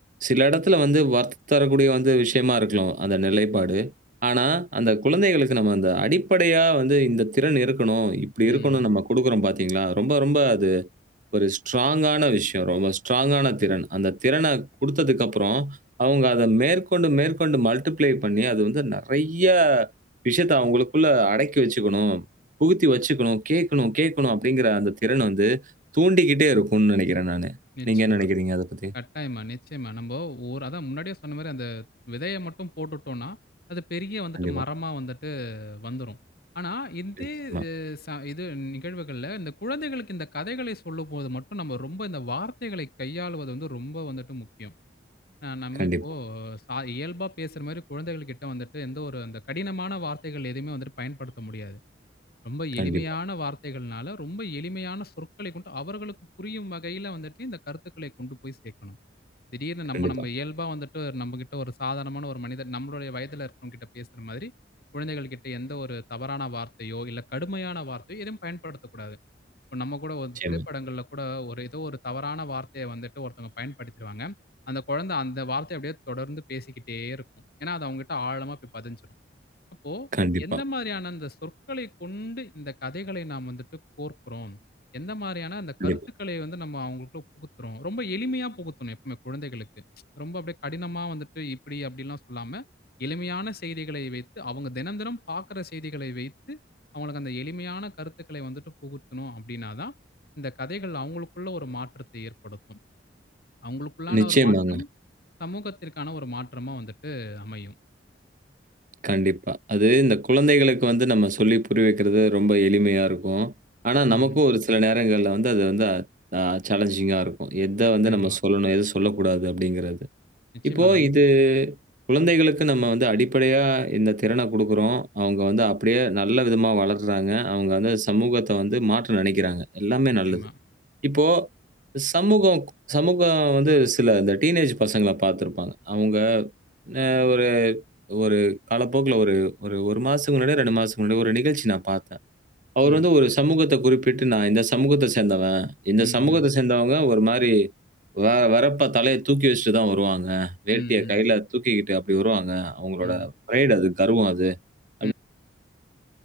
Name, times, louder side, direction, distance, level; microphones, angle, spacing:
voice 1, 0.0-3.9 4.2-10.9 11.3-19.9 20.2-22.2 22.6-25.6 25.9-27.6 27.9-28.9 34.4-34.6 37.5-37.6 45.8-46.0 52.8-53.0 59.9-60.1 70.4-70.7 80.1-80.6 85.8-86.0 104.1-104.8 109.0-113.5 113.8-116.1 116.3-120.0 120.6-121.8 122.1-130.4 131.0-131.5 131.9-136.5 136.9-137.8 138.1-142.0 142.8-147.7 148.1-154.6 155.0-155.1, right 1 dB, 45° right, 4.6 m, -21 dB
voice 2, 8.4-8.9 27.8-28.3 28.9-33.4 33.7-36.2 36.5-44.7 45.4-51.8 52.4-59.0 59.5-64.5 64.9-69.2 69.7-74.3 74.7-77.2 77.6-79.0 79.8-80.1 80.4-83.7 84.0-84.6 84.9-89.7 90.2-92.6 93.0-96.6 96.9-99.9 100.4-102.8 103.6-104.9 105.4-107.7 114.1-114.4 118.0-118.4 120.6-121.1 130.2-130.5 142.8-143.1 146.0-146.5 150.7-151.3 153.0-153.3 155.0-155.1, left 2 dB, 55° left, 5.0 m, -34 dB
head